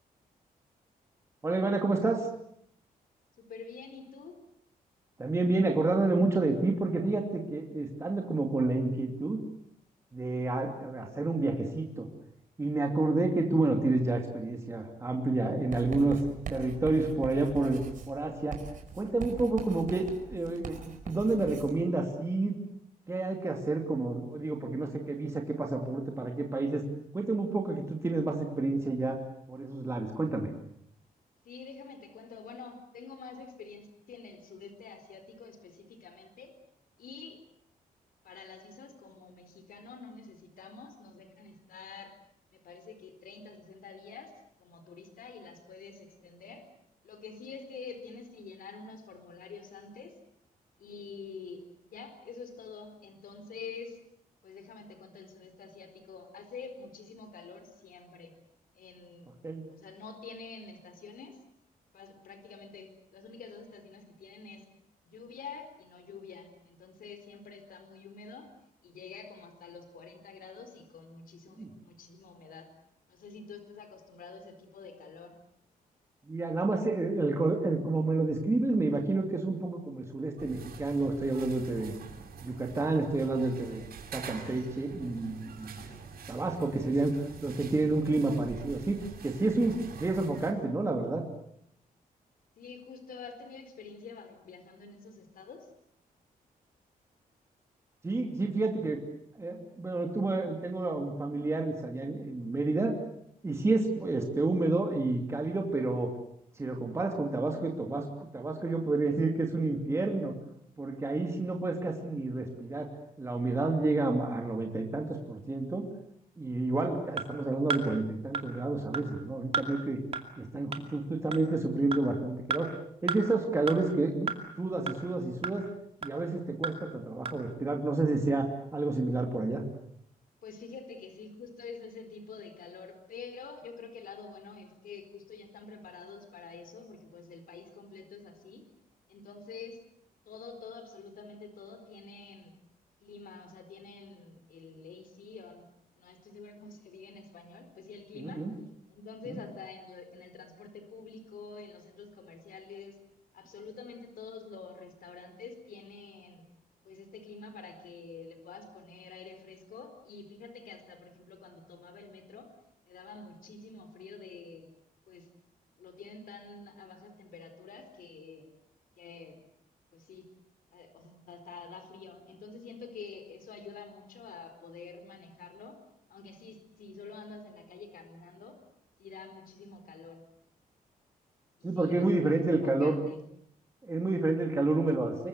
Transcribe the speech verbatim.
Hola Ivana, ¿cómo estás? Súper bien, ¿y tú? También bien, acordándome mucho de ti, porque fíjate que estando como con la inquietud de a- hacer un viajecito, y me acordé que tú, bueno, tienes ya experiencia amplia en algunos territorios por allá por, el- por Asia. Cuéntame un poco como que, eh, ¿dónde me recomiendas ir? ¿Qué hay que hacer? Como digo, porque no sé qué visa, qué pasaporte, para qué países. Cuéntame un poco que tú tienes más experiencia ya por esos lares. Cuéntame. Sí, déjame te cuento. Bueno, tengo más experiencia en el sudeste asiático específicamente y para las visas como mexicano no necesitamos, nos dejan estar, me parece que treinta, sesenta días como turista y las puedes extender. Lo que sí es que tienes que llenar unos formularios antes y ya, eso es todo. Entonces, pues déjame te cuento el sudeste asiático. Hace muchísimo calor siempre. En, Ok. o sea, no tienen estaciones. pas- Prácticamente las únicas dos estaciones que tienen es lluvia y no lluvia. Entonces siempre está muy húmedo y llega como hasta los cuarenta grados y con muchísimo, muchísima humedad. No sé si tú estés acostumbrado a ese tipo de calor. Ya, nada más, eh, el co- el- como me lo describes, me imagino que es un poco como el sureste mexicano. Estoy hablando de Yucatán, estoy hablando de Campeche y Tabasco, que serían los que tienen un clima parecido. Sí, que sí es, un, sí es sofocante, ¿no? La verdad. Sí, justo, ¿has tenido experiencia va- viajando en esos estados? Sí, sí, fíjate que, eh, bueno, tuve- tengo familiares allá en, en Mérida, y sí es este, húmedo y cálido, pero si lo comparas con Tabasco y Tabasco, Tabasco yo podría decir que es un infierno, porque ahí sí no puedes casi ni respirar. La humedad llega a a noventa y tantos por ciento, y igual estamos hablando de cuarenta y tantos grados a veces, ¿no? Ahorita veo que están ju- justamente sufriendo bastante calor. Es de esos calores que sudas y sudas y sudas, y a veces te cuesta hasta trabajo respirar. No sé si sea algo similar por allá. Pues fíjate que sí, justo es ese tipo de calor, pero yo creo que el lado bueno es que justo ya están preparados para eso, porque pues el país completo es así. Entonces, todo, todo, absolutamente todo tienen clima, o sea, tienen el A C, o no estoy segura cómo se diga en español, pues sí, el Ujú, clima. Entonces, ujú. hasta en, lo- en el transporte público, en los centros comerciales, absolutamente todos los restaurantes tienen pues este clima para que le puedas poner aire fresco. Y fíjate que hasta, por ejemplo, cuando tomaba el metro, me daba muchísimo frío de, pues lo tienen tan a bajas temperaturas que, que pues sí, eh, o sea, hasta da frío. Entonces siento que eso ayuda mucho a poder manejarlo, aunque sí, si solo andas en la calle caminando, sí da muchísimo calor. Y Sí, sí, porque es muy es, es diferente el sofocante. calor, es muy diferente el calor húmedo al seco.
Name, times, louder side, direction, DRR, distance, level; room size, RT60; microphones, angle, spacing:
voice 1, 1.4-2.3 5.2-9.4 10.1-12.1 12.6-16.2 16.5-17.8 18.1-18.6 18.9-22.6 23.1-26.8 27.1-29.2 29.5-30.5 59.4-59.6 71.6-71.7 76.2-82.0 82.4-83.8 84.1-85.9 86.3-91.2 98.0-99.0 99.3-103.0 103.4-106.1 106.6-110.3 110.8-112.9 113.2-115.9 116.4-120.0 120.4-122.7 123.0-124.3 124.6-125.7 126.0-129.6 148.1-148.5 149.3-149.4 181.6-183.0 183.8-185.3, right 2 dB, 20° right, 2 dB, 2.8 m, -29 dB
voice 2, 3.4-4.4 31.4-36.5 37.0-37.4 38.2-42.1 42.5-44.3 44.6-46.6 47.0-50.1 50.8-54.0 54.4-58.3 58.7-59.3 59.7-61.4 61.9-64.6 65.1-68.5 68.8-72.7 73.1-75.4 92.6-95.7 130.4-138.6 139.1-139.8 140.3-142.5 143.0-145.7 146.0-148.4 148.9-153.0 153.3-156.4 156.8-162.5 162.8-164.7 165.1-165.3 165.8-168.5 169.0-169.4 169.9-170.2 170.7-175.8 176.1-178.6 179.0-180.2 181.6-183.2, left 5 dB, 70° left, 8 dB, 4.4 m, -47 dB
Writing, 15.7-21.8, right 5 dB, 60° right, 4.8 m, -42 dB
sound 1, 80.4-90.5, right 6 dB, 90° right, 6.9 m, -46 dB
sound 2, 117.2-117.3 117.7-117.8 118.3-118.4 118.9-119.0 119.5-119.7 120.1-120.2 120.7-120.8 121.3-121.4 121.9-122.0 122.5-122.6 123.1-123.2 123.7-123.8 124.3-124.4 124.9-125.0 125.4-125.5 126.0-126.1 126.6-126.7 127.3-127.4, right 5 dB, 40° right, 2.5 m, -31 dB
26.0 x 23.0 x 8.2 m, 0.71 s
wide cardioid pair, 175°, 15 cm